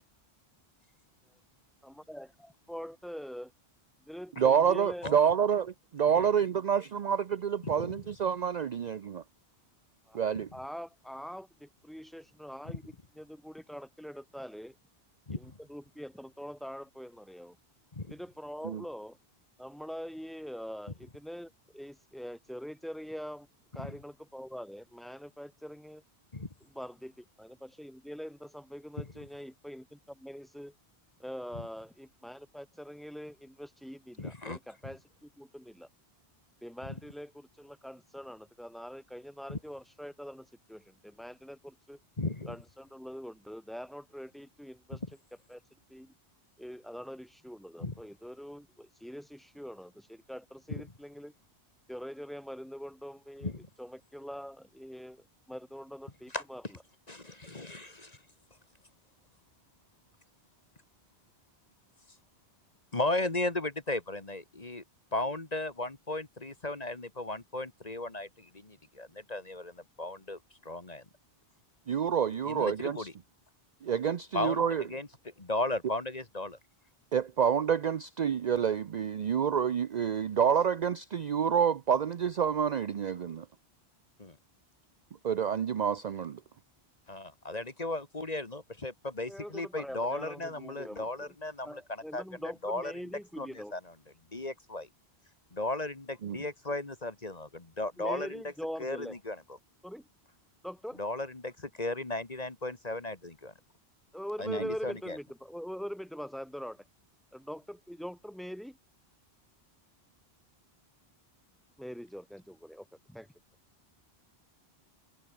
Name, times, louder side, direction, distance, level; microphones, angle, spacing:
voice 1, 1.8-3.5 4.0-5.1 10.1-10.2 10.5-14.8 15.3-17.6 18.1-19.2 19.6-23.5 23.7-26.0 26.7-30.7 31.2-35.9 36.6-42.0 42.5-45.0 45.5-45.6 45.9-46.1 46.6-51.3 51.9-53.5 53.8-56.8 89.3-91.3 91.6-93.8 98.0-99.1 99.8-100.1 100.6-101.0 104.1-106.8 107.3-108.8 111.8-113.3, equal, ahead, 2.8 m, -43 dB
voice 2, 4.4-9.2 10.1-10.5 18.6-18.8 71.9-73.1 73.8-74.8 77.1-83.5 85.2-86.4 96.2-96.4 104.5-104.6, right 7 dB, 50° right, 0.6 m, -28 dB
voice 3, 15.3-15.6 17.9-18.1 23.8-23.9 26.3-26.5 29.0-29.1 34.2-34.6 39.5-39.6 42.2-42.6 47.8-47.9 50.8-50.9 53.4-53.6 56.3-56.4 57.1-58.2 62.9-64.8 65.1-70.4 70.7-71.0 72.5-73.1 74.3-75.1 75.4-76.6 84.2-84.4 87.1-92.2 92.6-92.9 93.4-93.5 93.7-93.8 94.3-94.9 95.5-96.1 96.3-98.4 98.8-99.4 101.0-103.5 104.4-105.2, left 2 dB, 40° left, 2.0 m, -35 dB
omnidirectional pair, 1.1 m